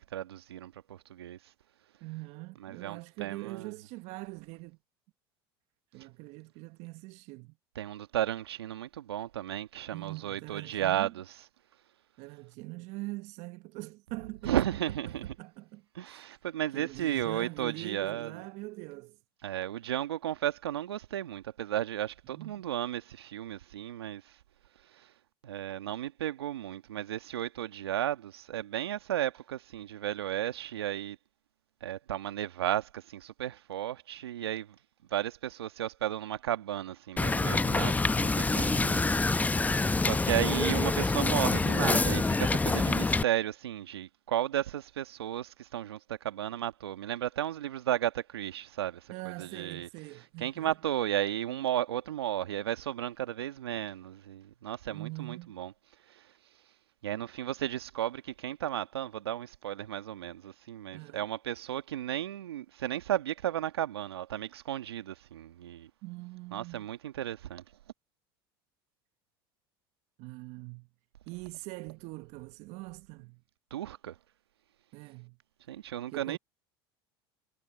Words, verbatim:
que traduziram pra português. Aham. Mas Eu é um acho que eu, de- eu já tema. assisti vários dele. Eu acredito que já tenha assistido. Tem um do Tarantino muito bom também, que chama Os Hum, Oito Tarantino. Odiados. Tarantino já é sangue pra todos os lados. Pô, mas Aquele esse Oito Django livre Odiados. lá, meu Deus. É, o Django eu confesso que eu não gostei muito, apesar de acho que todo mundo ama esse filme assim, mas é, não me pegou muito. Mas esse Oito Odiados é bem essa época assim de Velho Oeste, e aí é, tá uma nevasca assim super forte, e aí várias pessoas se hospedam numa cabana assim, meio que. Só que aí uma pessoa morre. E fica um mistério, assim, de qual dessas pessoas que estão junto da cabana matou. Me lembra até uns livros da Agatha Christie, sabe? Essa Ah, coisa sei, de sei. quem que matou, e aí um mor outro morre, e aí vai sobrando cada vez menos. E, nossa, é muito, muito Uhum. bom. E aí no fim você descobre que quem tá matando, vou dar um spoiler mais ou menos, assim, mas é Ah. uma pessoa que nem, você nem sabia que tava na cabana, ela tá meio que escondida, assim. E, nossa, é Hum. muito interessante. Ah. E série turca, você gosta? Turca? É, Gente, eu que nunca eu nem.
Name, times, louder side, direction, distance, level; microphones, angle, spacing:
voice 1, 0.0-1.4 2.6-3.7 7.7-11.2 14.4-15.3 15.9-18.4 19.4-24.4 24.8-25.1 25.4-31.2 31.8-34.8 35.1-39.7 40.0-55.7 56.1-56.3 57.0-65.9 66.5-67.6 73.7-74.2 75.7-76.4, right 12 dB, 85° right, 1.5 m, -34 dB
voice 2, 2.0-4.8 5.9-7.5 9.9-11.1 12.2-14.5 15.1-15.8 16.7-19.2 22.3-22.6 49.1-50.7 54.9-55.6 60.9-61.2 66.0-66.9 70.2-70.9 71.3-73.4 74.9-75.4 76.1-76.4, right 23 dB, 60° right, 1.1 m, -43 dB
Wind / Boat Water vehicle, 37.2-43.2, left 3 dB, 10° left, 0.8 m, -26 dB
hypercardioid pair, 80°, 13 cm